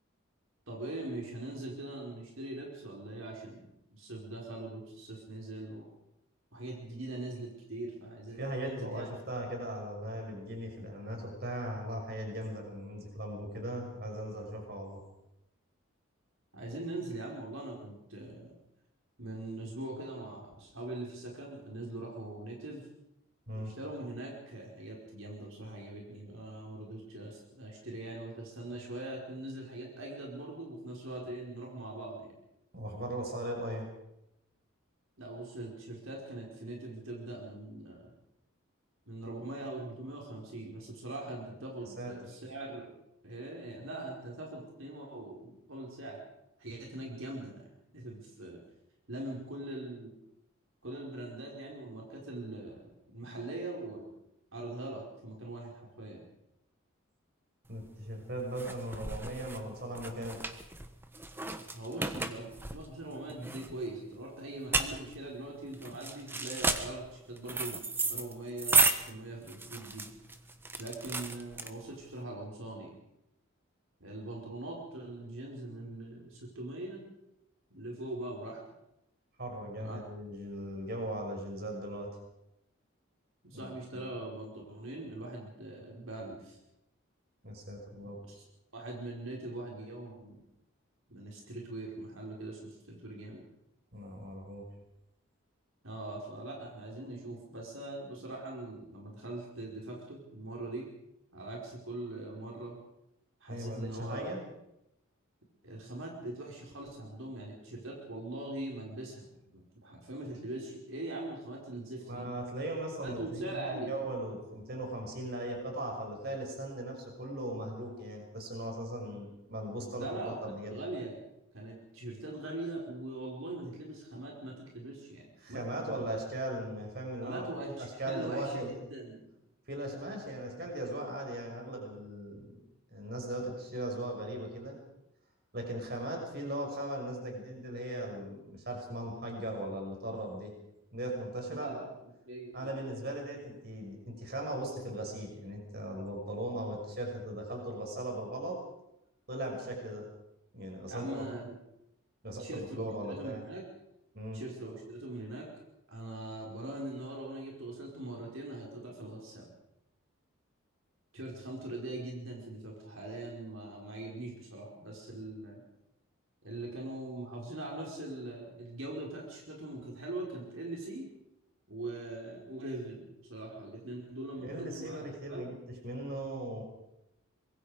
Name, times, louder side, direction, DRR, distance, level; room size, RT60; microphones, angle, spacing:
voice 1, 0.7-5.9 6.5-9.1 16.5-18.5 19.2-22.8 23.5-32.3 35.2-38.1 39.1-42.9 43.2-46.2 46.6-47.7 47.9-48.6 49.1-50.1 50.8-54.2 54.5-56.2 61.7-67.8 68.1-70.1 70.8-72.9 74.0-77.1 77.7-78.6 79.8-80.0 83.4-86.6 88.3-88.4 88.7-90.3 91.1-93.4 95.8-100.9 101.3-102.8 103.4-104.4 105.6-109.2 109.5-112.2 113.0-114.0 120.0-120.3 120.7-121.2 121.5-126.0 127.2-128.6 128.9-129.2 141.5-142.7 150.9-151.6 152.4-153.6 154.3-155.5 155.9-159.5 161.1-165.6 166.4-171.1 171.7-175.0 175.3-175.5, right 2 dB, 75° right, -2 dB, 5.0 m, -42 dB
voice 2, 8.4-15.0 23.5-23.7 32.7-33.9 42.0-42.1 57.7-60.4 79.4-82.1 83.5-84.1 87.4-88.2 93.9-94.7 103.5-104.4 112.1-120.8 125.4-128.7 129.7-132.5 132.9-134.8 135.5-140.5 140.9-141.8 142.5-148.6 149.3-150.1 150.5-151.2 152.2-153.5 154.1-154.4 174.4-176.6, right 1 dB, 50° right, 2 dB, 6.1 m, -38 dB
sound 1, 57.7-72.1, right 3 dB, 10° right, 1.2 m, -33 dB
25.0 x 22.5 x 5.2 m, 0.84 s
head